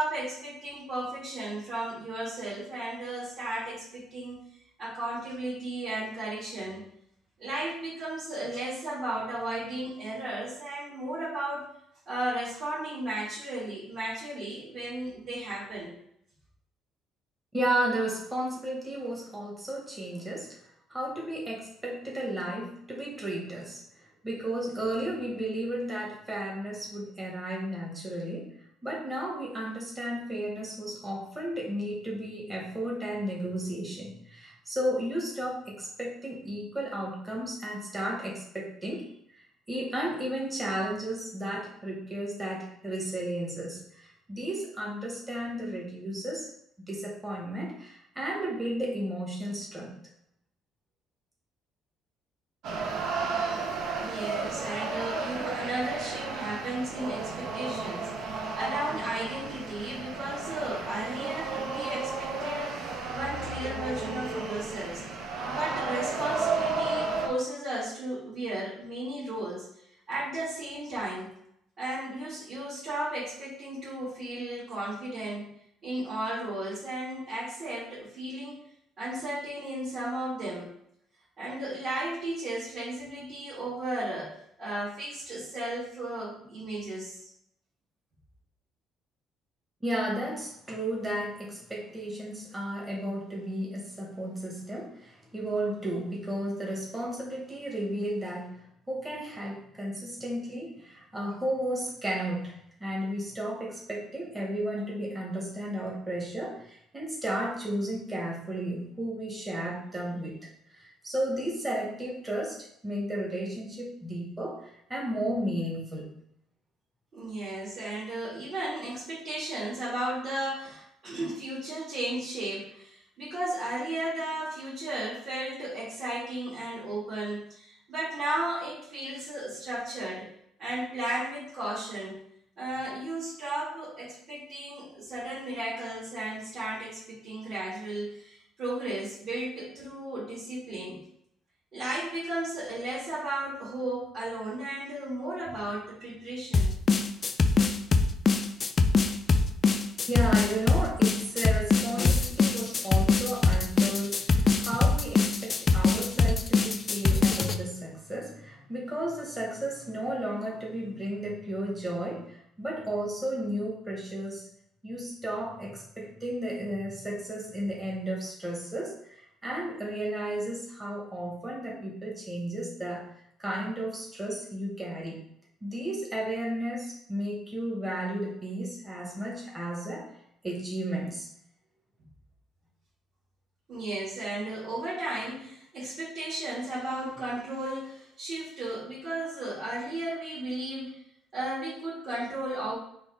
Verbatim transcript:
Stop expecting perfection from yourself and uh, start expecting accountability and correction. Life becomes less about avoiding errors and more about uh, responding naturally, naturally when they happen. Yeah, the responsibility was also changes how to be expected a life to be treated us. Because earlier we believed that fairness would arrive naturally, but now we understand fairness was often need to be effort and negotiation. So you stop expecting equal outcomes and start expecting e- uneven challenges that requires that resiliences. These understand the reduces disappointment and build emotional strength. Yes, and uh, you know, another shift happens in expectations around identity because uh, earlier we expected one clear version of ourselves, but responsibility forces us to wear many roles at the same time, and you, s- you stop expecting to feel confident in all roles and accept feeling uncertain in some of them, and life teaches flexibility over uh, fixed self uh, images. Yeah, that's true that expectations are about to be a support system evolve too because the responsibility reveal that who can help consistently, uh, who was cannot, and we stop expecting everyone to be understand our pressure and start choosing carefully who we share them with. So this selective trust make the relationship deeper and more meaningful. Yes, and uh, even expectations about the future change shape because earlier the future felt exciting and open, but now it feels uh, structured and planned with caution. Uh, you stop expecting sudden miracles and start expecting gradual progress built through discipline. Life becomes less about hope alone and more about preparation. Yeah, you know, its uh, responsibility was also untold how we expect ourselves to be feel about the success because the success no longer to be bring the pure joy but also new pressures. You stop expecting the uh, success in the end of stresses and realizes how often the people changes the kind of stress you carry. These awareness make you value the peace as much as the achievements. Yes, and uh, over time, expectations about control shift uh, because uh, earlier we believed uh, we could control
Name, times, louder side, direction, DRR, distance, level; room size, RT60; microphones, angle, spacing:
voice 1, 0.0-4.4 4.8-6.8 7.4-11.7 12.0-15.9 54.0-65.0 65.5-69.6 70.1-71.3 71.8-75.5 75.8-78.6 79.0-80.7 81.4-84.3 84.6-87.2 117.1-130.2 130.6-132.2 132.6-141.0 141.7-146.7 183.7-191.0 191.3-192.8, right 1 dB, 45° right, -11 dB, 1.7 m, -35 dB
voice 2, 17.5-20.6 20.9-28.6 28.8-39.4 39.7-46.5 46.8-50.0 89.8-98.6 98.9-116.1 150.1-164.5 164.8-173.1 173.4-175.2 175.6-180.1 180.4-181.3, right 1 dB, 15° right, -3 dB, 1.1 m, -33 dB
sound 1, 52.6-67.3, right 4 dB, 75° right, 0.7 m, -33 dB
sound 2, 146.5-157.6, left 4 dB, 30° left, 0.3 m, -23 dB
3.9 x 2.7 x 4.6 m, 0.74 s
cardioid pair, 125°, 0 cm